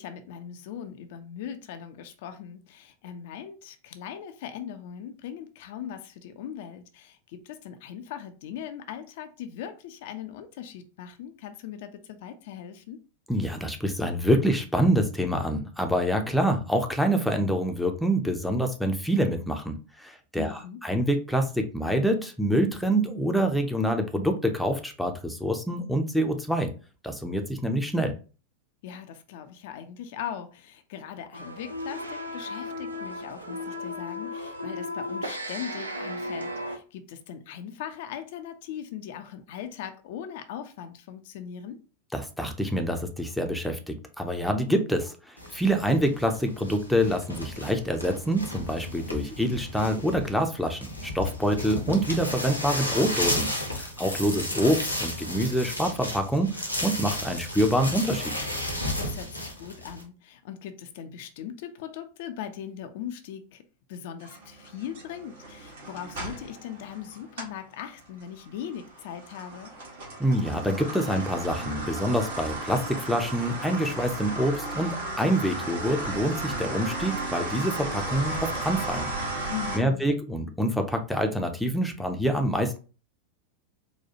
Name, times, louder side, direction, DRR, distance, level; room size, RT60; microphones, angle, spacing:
voice 1, 0.0-13.0 20.4-20.8 28.8-41.8 54.3-54.7 59.0-63.6 63.9-69.7 79.5-80.1, left 9 dB, 50° left, 8 dB, 0.4 m, -40 dB
voice 2, 13.3-26.7 27.0-28.1 42.1-58.3 70.2-79.1 79.4-82.8, equal, ahead, 4 dB, 0.5 m, -26 dB
sound 1, 31.3-36.8, left 1 dB, 80° right, 0.5 m, -35 dB
sound 2, 45.4-60.0, left 1 dB, 90° left, 0.8 m, -33 dB
sound 3, 64.2-67.6 68.0-79.8, right 2 dB, 60° right, 1.4 m, -35 dB
4.1 x 2.3 x 2.8 m, 0.35 s
figure-of-eight pair, 90°, 0 cm